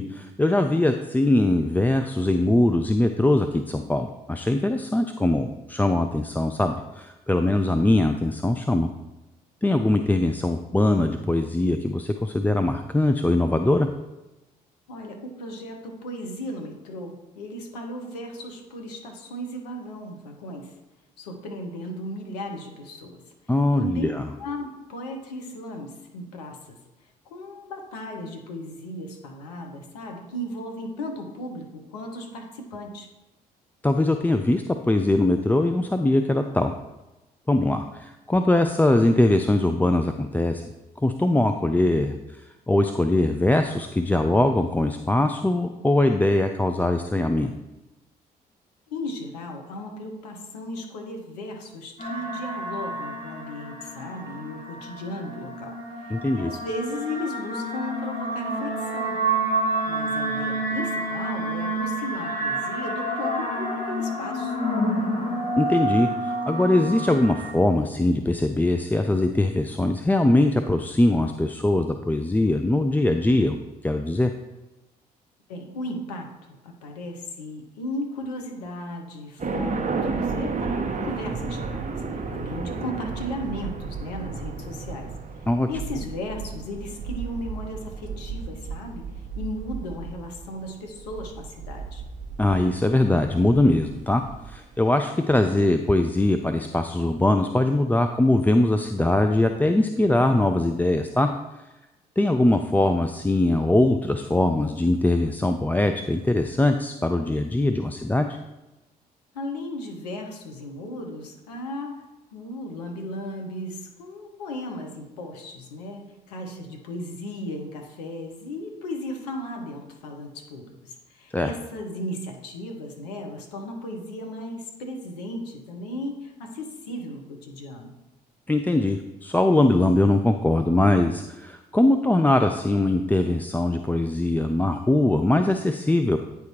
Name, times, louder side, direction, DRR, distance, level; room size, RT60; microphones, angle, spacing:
voice 1, 0.0-8.9 9.6-13.9 23.5-24.3 33.8-36.7 37.5-40.7 41.0-47.5 56.1-56.5 65.6-73.6 73.8-74.3 85.5-85.7 92.4-101.3 102.2-108.4 121.3-121.5 128.5-136.2, left 1 dB, 10° left, 6 dB, 0.4 m, -22 dB
voice 2, 14.9-20.7 21.2-23.2 23.7-24.1 24.4-26.8 27.2-33.1 48.9-59.2 59.9-64.6 75.5-76.3 76.6-85.1 85.7-89.0 89.4-92.0 109.3-112.0 112.3-127.9, left 1 dB, 80° left, 3 dB, 0.9 m, -35 dB
sound 1, 52.0-67.5, right 1 dB, 40° left, 2.3 m, -29 dB
sound 2, 79.4-94.5, right 4 dB, 40° right, 1.1 m, -33 dB
9.2 x 3.5 x 4.5 m, 1.0 s
hypercardioid pair, 45°, 20 cm